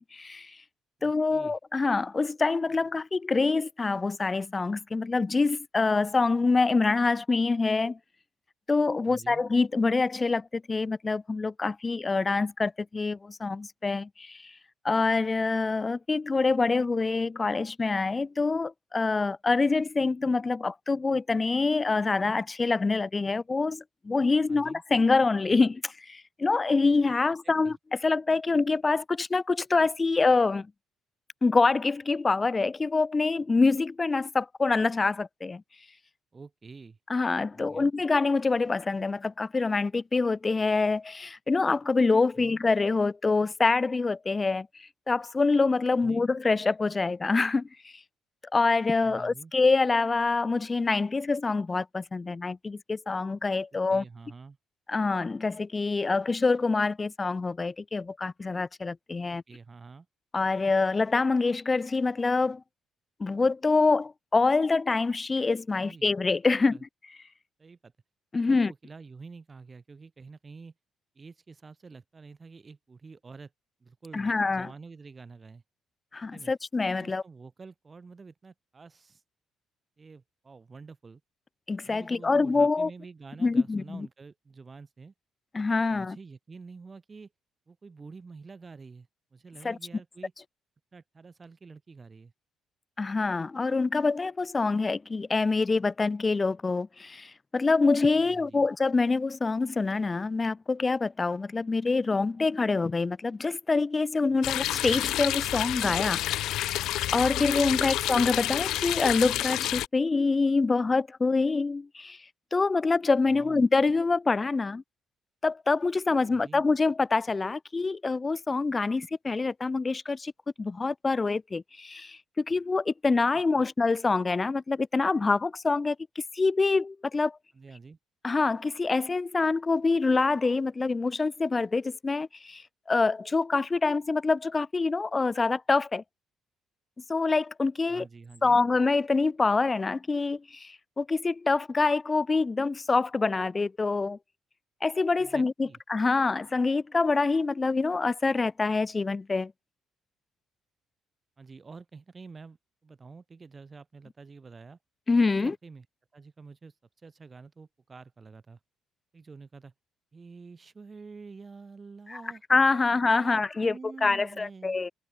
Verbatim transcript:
Okay. तो हाँ, उस टाइम मतलब काफ़ी क्रेज़ था वो सारे सॉन्ग्स के मतलब जिस अ, सॉन्ग में इमरान हाशमी है, तो वो हाँ जी। सारे गीत बड़े अच्छे लगते थे मतलब हम लोग काफ़ी अ, डांस करते थे वो सॉन्ग्स पे। और अ, फिर थोड़े बड़े हुए, कॉलेज में आए तो अ, अरिजीत सिंह तो मतलब अब तो वो इतने अ, ज़्यादा अच्छे लगने लगे हैं, वो स वो ही इज़ हाँ not a ji. Singer only you know he have some exactly. ऐसा लगता है कि उनके पास कुछ ना कुछ तो ऐसी अ गॉड गिफ्ट की पावर है कि वो अपने म्यूज़िक पे ना सबको ना नचा सकते हैं। ओके, हाँ, तो समझ गया। उनके गाने मुझे बड़े पसंद हैं मतलब काफ़ी रोमांटिक भी होते हैं, यू नो आप कभी लो फ़ील कर रहे हो तो सैड भी होते हैं, तो आप सुन लो मतलब हाँ जी। मूड फ्रेश अप हो जाएगा। और हाँ जी, हाँ जी। उसके अलावा मुझे नाइंटीज़ के सॉन्ग बहुत पसंद है, नाइंटीज़ के सॉन्ग कहे तो ओके, हाँ, हाँ। अ, जैसे कि अ, किशोर कुमार के सॉन्ग हो गए, ठीक है? वो काफ़ी ज़्यादा अच्छे लगते हैं। ओके, हाँ, हाँ। और अ, लता मंगेशकर जी मतलब वो तो all the time she is my ji, favourite. सही बात सही बात है। दिल हुँ, को खिला यूँ ही नहीं कहा गया क्योंकि कहीं न कहीं ऐज के हिसाब से लगता नहीं था कि एक बूढ़ी औरत बिल्कुल हाँ, जवानों की तरह गाना गाए। हाँ, सही में सच में और मतलब उसका वोकल कॉर्ड मतलब इतना ख़ास ए वाओ! वंडरफुल मुझे एग्ज़ैक्टली जब और वो बुढ़ापे में भी गाना हुँ, गा सुना हुँ, उनका ज़ुबान से, तो हाँ, मुझे यकीन नहीं हुआ कि वो कोई बूढ़ी महिला गा रही है। मुझे लगा कि सच में, यार कोई सच सत्रह अठारह साल की लड़की गा रही है। हाँ, और उनका पता है वो सॉन्ग है कि ऐ मेरे वतन के लोगों मतलब मुझे हाँ जी, हाँ जी। वो जब मैंने वो सॉन्ग सुना ना, मैं आपको क्या बताऊँ मतलब मेरे रोंगटे खड़े हो गए मतलब जिस तरीके से उन्होंने वो स्टेज पे वो सॉन्ग गाया और फिर वो उनका एक सॉन्ग है पता है कि अ, लुका-छिपी बहुत हुई। तो मतलब जब मैंने वो वॉव! इंटरव्यू में पढ़ा ना, तब तब मुझे समझ हाँ म जी, तब मुझे पता चला कि अ, वो सॉन्ग गाने से पहले लता मंगेशकर जी खुद बहुत बार रोए थे। क्योंकि वो इतना ओके। इमोशनल सॉन्ग है ना मतलब इतना भावुक सॉन्ग है कि किसी भी मतलब हाँ जी, हाँ जी। हाँ, किसी ऐसे इंसान को भी रुला दे मतलब इमोशंस से भर दे जिसमें अ, जो काफ़ी टाइम से मतलब जो काफ़ी यू नो अ, ज़्यादा टफ है। सो लाइक उनके हाँ जी, हाँ जी। सॉन्ग में इतनी पावर है ना कि वो किसी टफ गाय को भी एकदम सॉफ्ट बना दे, तो ऐसे बड़े संगीत एग्ज़ैक्टली। हाँ, संगीत का बड़ा ही मतलब यू नो असर रहता है जीवन पे। हाँ जी, और कहीं न कहीं मैं आपको बताऊँ ठीक है, जैसे आपने लता जी का बताया, तो हुँ। वाक़ई में लता जी का मुझे सबसे अच्छा गाना तो वो पुकार का लगा था। एक जो उन्होंने कहा था, ईश्वर या अल्लाह हाँ, हाँ, हाँ, हाँ, ये पुकारा सुनते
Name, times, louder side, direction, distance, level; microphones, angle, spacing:
voice 1, 0.1-0.6 1.0-8.0 8.7-14.5 14.8-27.8 28.0-30.7 31.4-35.6 37.1-47.9 48.5-54.0 54.9-59.4 60.3-62.6 63.2-66.8 68.3-68.7 74.1-74.7 76.1-77.2 81.7-82.9 83.4-84.1 85.5-86.2 89.6-89.8 93.0-106.2 106.6-106.8 107.1-112.2 112.5-114.8 115.4-120.3 120.6-126.0 126.3-127.4 128.2-132.6 132.9-136.0 137.1-138.0 138.4-144.2 144.8-149.5 155.1-155.6 162.1-162.2 162.5-163.8 164.0-164.9, left 3 dB, 20° left, 0.7 m, -26 dB
voice 2, 1.0-1.6 9.1-9.4 24.5-24.8 27.4-27.8 36.3-37.0 37.5-37.9 42.4-42.6 46.0-46.3 49.0-49.5 53.7-54.6 59.3-60.1 65.7-66.1 66.5-66.8 67.6-67.9 68.5-70.7 71.1-73.5 73.8-75.6 76.3-76.5 76.9-79.2 80.0-81.2 81.8-85.1 85.9-87.3 87.7-90.3 90.9-92.3 98.1-98.7 104.3-104.9 107.7-108.0 113.3-113.6 116.3-116.6 127.5-128.0 137.9-138.6 145.2-145.8 151.4-152.6 152.8-154.8 155.3-155.9 156.1-156.7 157.0-158.6 159.1-159.7 160.1-162.4 162.7-162.9 163.2-164.8, right 4 dB, 25° right, 6.5 m, -48 dB
sound 1, 104.4-109.9, left 14 dB, 85° left, 0.9 m, -29 dB
cardioid pair, 125°, 0 cm